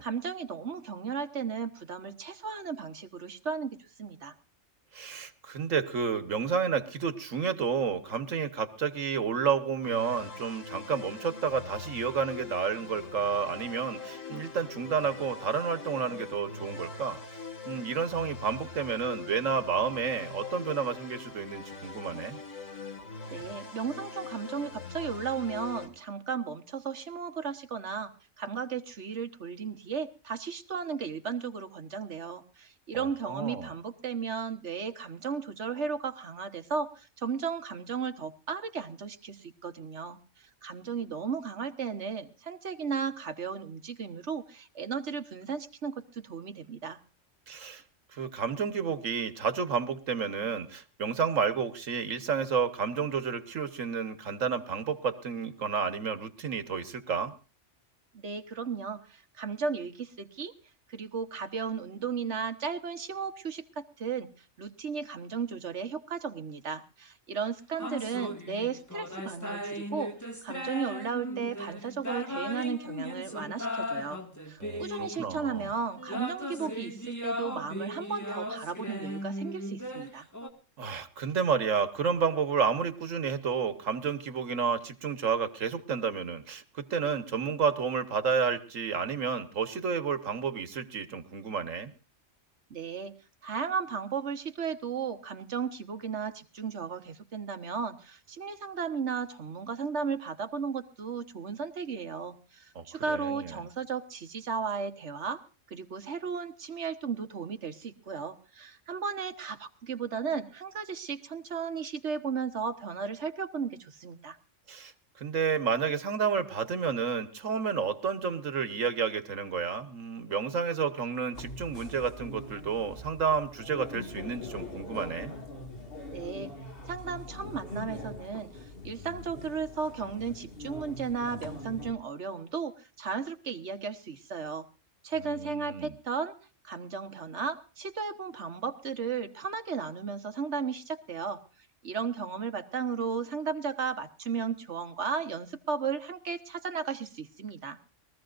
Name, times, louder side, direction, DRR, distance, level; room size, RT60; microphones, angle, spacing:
voice 1, 0.0-4.3 23.3-47.0 58.1-60.5 60.9-70.1 70.4-74.2 74.4-80.3 92.7-93.2 93.4-105.4 105.7-114.4 126.1-126.5 126.9-134.6 135.0-136.3 136.6-141.4 141.8-147.8, right 6 dB, 65° right, 8 dB, 1.5 m, -35 dB
voice 2, 4.9-17.2 17.6-22.4 32.9-33.7 47.5-47.8 48.1-57.3 74.6-75.7 80.8-91.9 102.7-103.5 114.7-114.9 115.2-125.3 135.2-135.9, right 6 dB, 85° right, 11 dB, 1.6 m, -30 dB
sound 1, 9.8-25.9, left 5 dB, 90° left, 2.4 m, -42 dB
sound 2, 67.8-75.4 76.0-80.5, equal, 15° left, 1.8 m, -37 dB
sound 3, 121.3-131.9, left 2 dB, 45° left, 2.3 m, -42 dB
22.5 x 15.0 x 2.5 m, 0.35 s
omnidirectional pair, 1.3 m